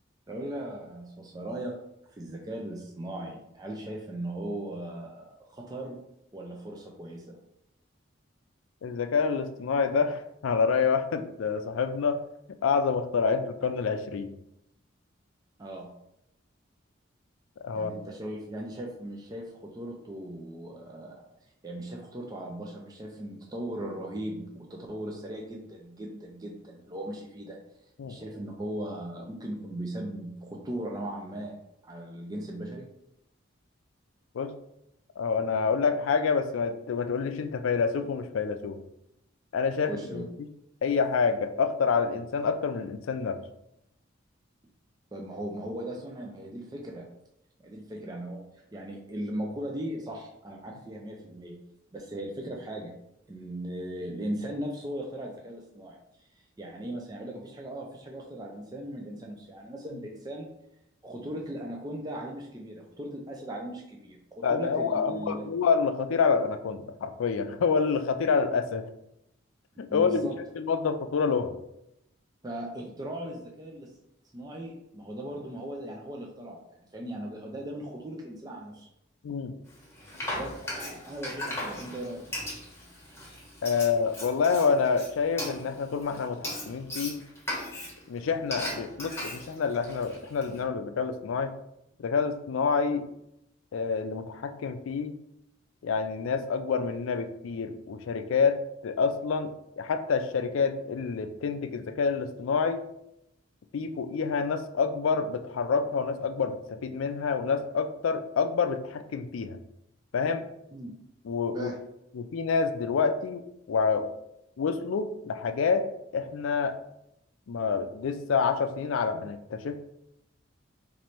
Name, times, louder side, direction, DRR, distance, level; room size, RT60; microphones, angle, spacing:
voice 1, 0.3-1.8 2.1-6.0 6.3-7.4 15.6-15.9 17.7-21.2 21.6-27.6 28.1-32.9 39.9-40.2 45.1-47.1 47.6-48.4 48.7-51.6 51.9-53.0 53.3-56.0 56.3-60.5 61.0-65.4 69.9-70.3 72.4-73.9 74.3-76.6 76.9-78.9 80.3-82.3 110.7-110.9 111.5-111.8, right 1 dB, 20° right, 0 dB, 0.4 m, -38 dB
voice 2, 8.8-12.2 12.6-14.3 17.6-18.0 28.0-28.2 34.3-34.5 35.2-38.8 39.5-40.5 40.8-43.4 64.4-68.9 69.8-70.3 70.6-71.6 79.2-79.5 83.6-87.3 88.1-91.5 92.0-93.1 93.7-95.2 95.8-102.9 103.7-109.6 110.1-110.5 111.3-111.7 112.1-114.1 114.6-115.9 116.1-116.8 117.5-119.8, left 5 dB, 80° left, 10 dB, 0.4 m, -27 dB
Frying (food), 79.7-90.6, left 1 dB, 10° left, 0.9 m, -38 dB
3.1 x 2.6 x 4.3 m, 0.81 s
head